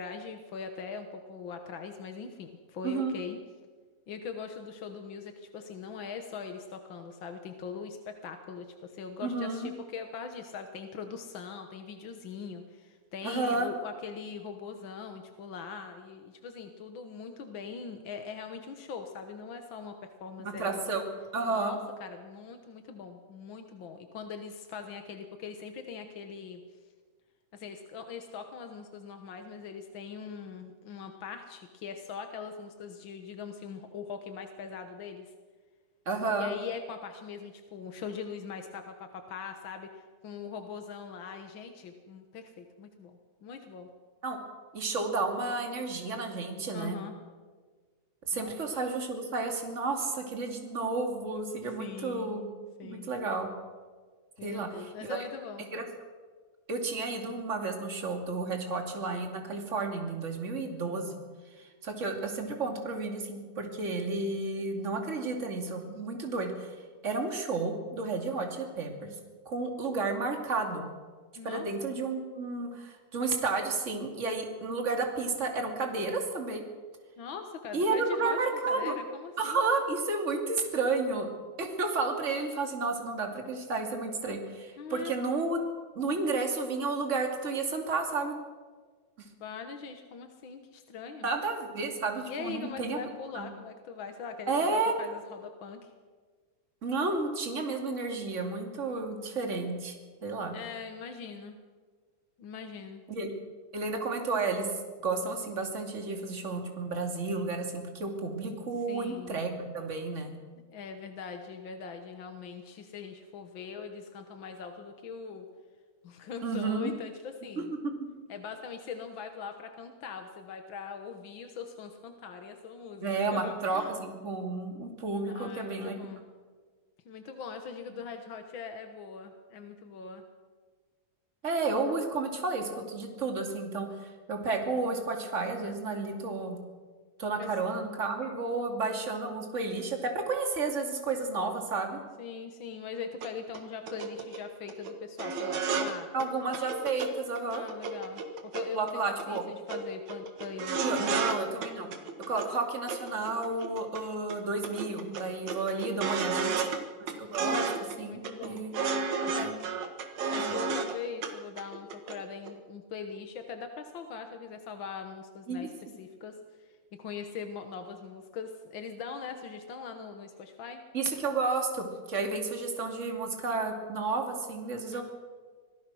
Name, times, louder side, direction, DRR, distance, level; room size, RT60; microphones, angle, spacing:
voice 1, 0.0-3.4 4.1-20.8 21.5-26.6 27.5-35.3 36.4-43.9 46.7-47.1 48.3-48.6 51.8-52.4 52.8-53.1 54.4-55.7 71.3-71.9 77.2-79.6 84.8-85.2 89.4-91.3 92.3-95.9 100.5-101.6 102.4-103.0 108.9-109.4 110.7-115.5 116.0-117.7 118.3-123.9 125.2-126.2 127.0-130.2 137.4-137.5 142.2-146.1 147.5-151.2 156.0-156.7 158.1-159.5 160.3-170.8 174.9-175.0, left 6 dB, 55° left, 6 dB, 1.4 m, -41 dB
voice 2, 2.8-3.1 9.2-9.7 13.2-13.7 20.4-21.0 21.3-21.7 36.1-36.5 44.2-44.4 44.7-47.0 48.3-52.5 52.8-53.5 54.4-55.2 55.7-55.9 56.7-61.2 61.8-66.7 67.0-69.1 69.5-70.9 71.4-76.6 77.7-79.0 79.4-81.3 81.6-85.6 85.9-88.3 91.2-93.0 93.3-93.5 94.5-94.9 96.8-100.0 100.2-100.6 103.1-103.3 103.7-104.7 105.0-110.3 116.4-116.9 123.0-126.0 131.4-136.6 137.2-142.0 146.1-147.6 148.7-149.4 150.8-151.9 152.3-156.6 157.2-157.7 158.0-158.7 159.3-159.6 160.4-160.6 165.5-165.7 170.9-175.0, right 3 dB, 25° right, 3 dB, 2.5 m, -32 dB
sound 1, 143.2-143.3 143.5-143.6 143.9-144.4 144.7-144.9 145.2-145.9 146.2-146.3 146.5-147.1 147.4-148.9 149.2-149.4 149.7-149.8 150.1-151.4 151.6-152.5 152.9-154.0 154.3-154.4 154.6-156.8 157.1-158.0 158.2-161.0 161.2-161.3 161.6-162.2 162.4-162.5, right 5 dB, 65° right, 2.9 m, -32 dB
26.0 x 17.5 x 6.3 m, 1.5 s
omnidirectional pair, 3.6 m